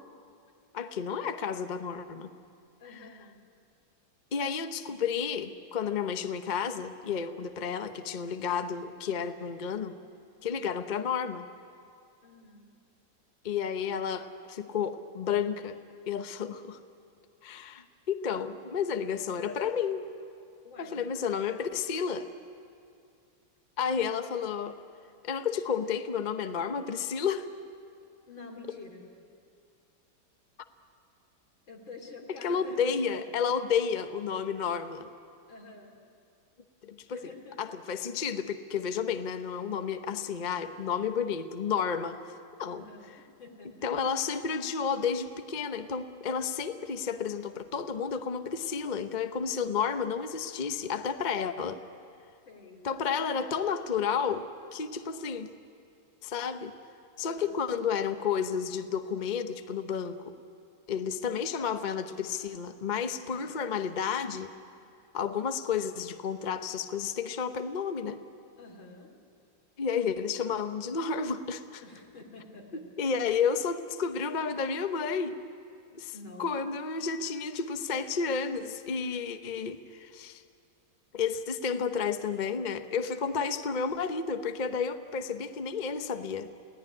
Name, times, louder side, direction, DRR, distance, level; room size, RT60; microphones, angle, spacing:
voice 1, 0.7-2.3 4.3-10.0 10.4-11.5 13.4-15.8 16.1-16.8 17.4-20.0 20.8-22.3 23.8-24.8 25.2-27.5 32.4-35.1 36.8-37.3 37.6-42.8 43.8-51.8 52.8-55.5 56.2-56.8 57.2-60.4 60.9-64.5 65.1-68.2 69.8-71.8 72.7-75.4 75.9-76.1 76.4-80.4 81.1-86.5, left 6 dB, 40° left, 8 dB, 0.6 m, -31 dB
voice 2, 2.8-3.4 12.2-12.7 20.6-21.0 28.3-29.0 31.7-33.5 35.5-36.0 37.1-37.6 42.7-44.1 52.5-52.8 57.3-57.6 63.2-63.5 68.6-69.1 71.8-73.2 76.1-76.5, left 3 dB, 80° left, 1 dB, 3.9 m, -49 dB
29.0 x 17.5 x 9.8 m, 2.4 s
omnidirectional pair, 2.1 m